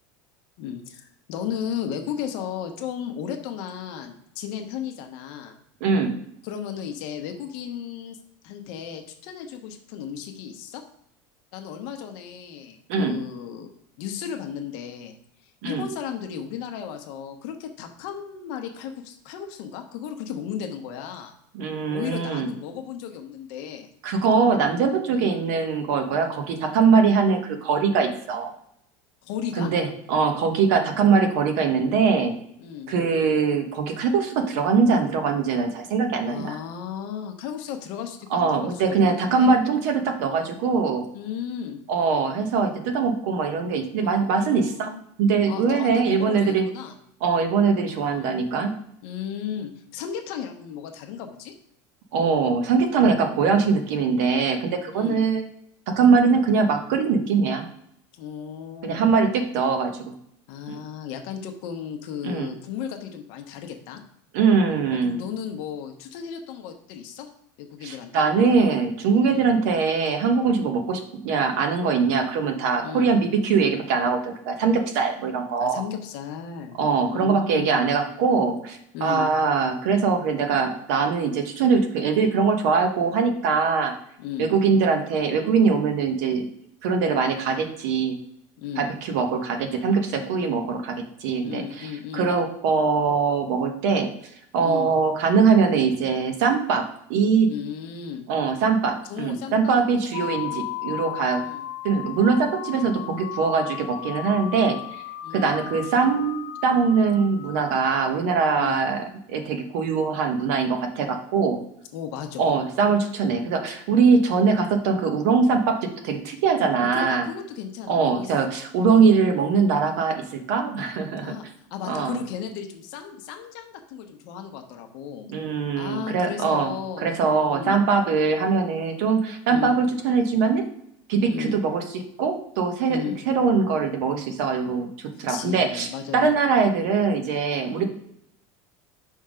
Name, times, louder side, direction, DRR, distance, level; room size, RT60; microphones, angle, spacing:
voice 1, 0.6-5.5 6.4-8.2 8.4-10.8 11.5-13.7 14.0-15.2 15.4-21.3 21.9-23.9 25.1-25.3 29.2-29.7 32.6-32.9 36.3-39.5 41.1-41.8 44.0-45.0 45.5-46.9 47.9-48.3 49.0-51.5 54.9-55.2 58.1-59.1 60.5-64.0 64.9-67.3 67.6-68.2 69.2-69.5 72.8-73.1 75.6-76.8 77.0-77.9 78.9-79.3 84.2-84.5 88.6-88.9 91.4-92.3 94.6-94.9 97.5-98.3 99.1-99.8 101.4-101.7 105.2-105.6 108.6-108.8 111.9-112.5 116.8-118.3 121.2-121.4 121.7-125.3 125.8-127.8 129.5-129.7 131.3-131.6 132.9-133.2 135.3-136.3 137.7-137.8, left 8 dB, 55° left, 4 dB, 1.0 m, -35 dB
voice 2, 5.8-6.2 12.9-13.2 15.6-15.8 21.5-22.5 24.0-28.5 29.6-32.3 32.9-36.6 38.3-41.0 41.9-44.9 45.2-46.7 47.2-48.7 52.1-55.5 55.9-57.7 58.8-59.9 60.7-60.8 62.2-62.5 64.3-65.2 67.8-75.8 76.8-83.9 84.4-86.5 86.8-88.2 88.8-94.1 94.5-97.5 98.3-101.4 101.8-104.8 105.3-111.6 112.4-117.3 117.9-121.3 121.9-122.2 125.3-130.6 131.1-133.0 133.3-135.9 136.1-137.8, right 5 dB, 65° right, 6 dB, 1.1 m, -22 dB
sound 1, 100.1-108.1, left 15 dB, 75° left, 0.4 m, -35 dB
5.7 x 3.6 x 5.0 m, 0.73 s
cardioid pair, 175°, 9 cm